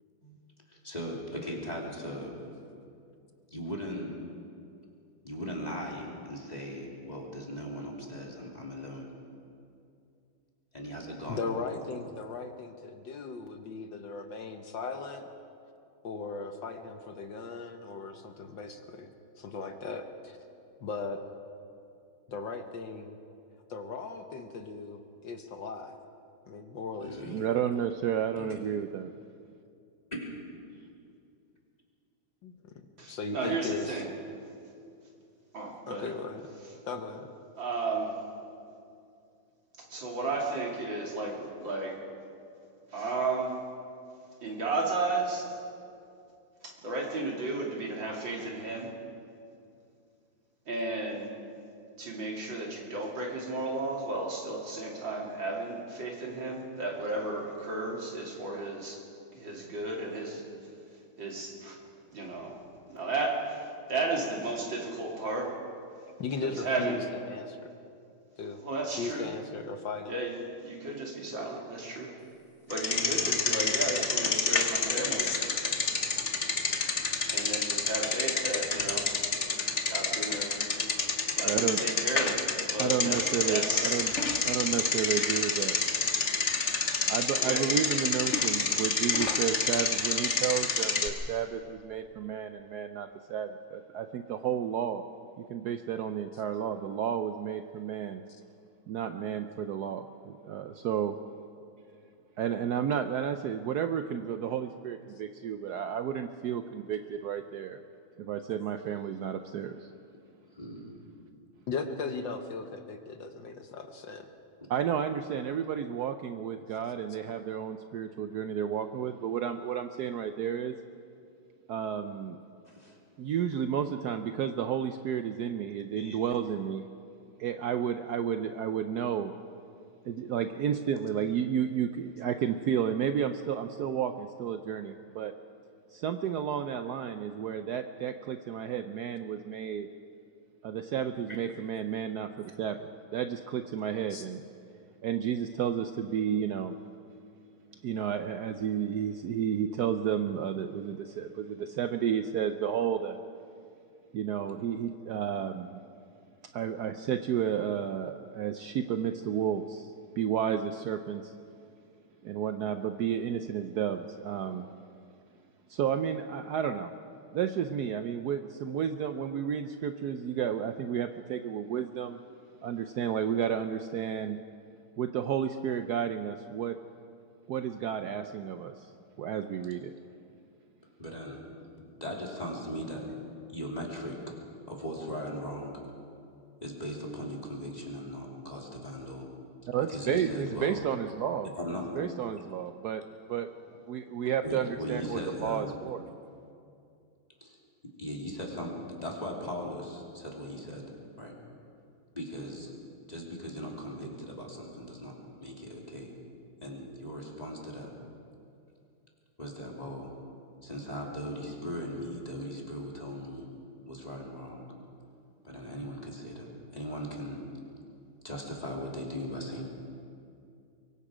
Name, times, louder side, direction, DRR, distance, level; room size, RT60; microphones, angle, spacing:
voice 1, 0.7-2.4 3.5-4.1 5.2-9.1 10.7-11.5 12.2-12.3 27.0-27.5 28.4-28.6 30.1-30.4 110.5-110.9 122.6-123.0 126.0-126.2 141.3-141.4 181.0-181.4 182.0-183.0 183.5-184.2 184.7-185.7 186.6-189.3 189.9-190.8 191.6-191.9 194.4-195.7 197.4-197.6 198.0-200.8 201.2-201.4 202.1-202.7 203.1-205.1 205.4-206.1 206.6-207.9 209.4-210.1 210.6-213.5 213.9-214.7 215.4-217.4 218.2-219.6, equal, 15° left, -2 dB, 3.1 m, -38 dB
voice 2, 11.3-15.3 16.0-20.4 20.8-21.2 22.3-23.2 23.7-26.0 26.5-27.5 32.4-32.7 33.1-34.0 35.9-36.5 36.9-37.3 66.2-67.7 68.4-68.6 69.0-70.1 111.7-114.3 117.2-117.3 144.1-144.2, left 4 dB, 60° left, 6 dB, 1.6 m, -38 dB
voice 3, 27.2-29.1 81.4-82.0 82.8-84.1 84.4-85.8 87.1-95.1 95.4-98.2 98.9-101.2 102.4-107.8 108.2-109.9 114.7-120.8 121.7-122.4 123.2-126.8 127.4-129.3 130.1-135.3 135.9-139.9 140.6-144.4 145.0-146.8 147.8-153.2 154.1-155.8 156.5-161.3 162.2-164.7 165.7-166.9 167.3-172.2 172.6-174.4 175.0-176.8 177.5-178.9 179.2-179.9 189.7-191.5 191.9-193.0 193.3-193.5 193.8-196.0, right 9 dB, 80° right, 8 dB, 0.9 m, -32 dB
voice 4, 33.0-34.1 35.5-36.1 37.6-38.2 39.9-42.0 42.9-43.6 44.4-45.5 46.6-48.9 50.7-51.3 52.0-59.0 59.3-60.4 61.2-61.8 62.1-62.5 62.9-65.5 66.4-67.0 68.6-69.3 70.1-70.3 70.6-72.1 72.7-75.3 77.3-79.1 79.9-80.5 81.4-83.2 83.5-84.0 87.3-87.7, right 2 dB, 60° right, -1 dB, 3.6 m, -33 dB
Bicycle, 72.7-91.1, left 4 dB, 40° left, 1.3 m, -29 dB
23.5 x 23.5 x 5.0 m, 2.5 s
omnidirectional pair, 2.4 m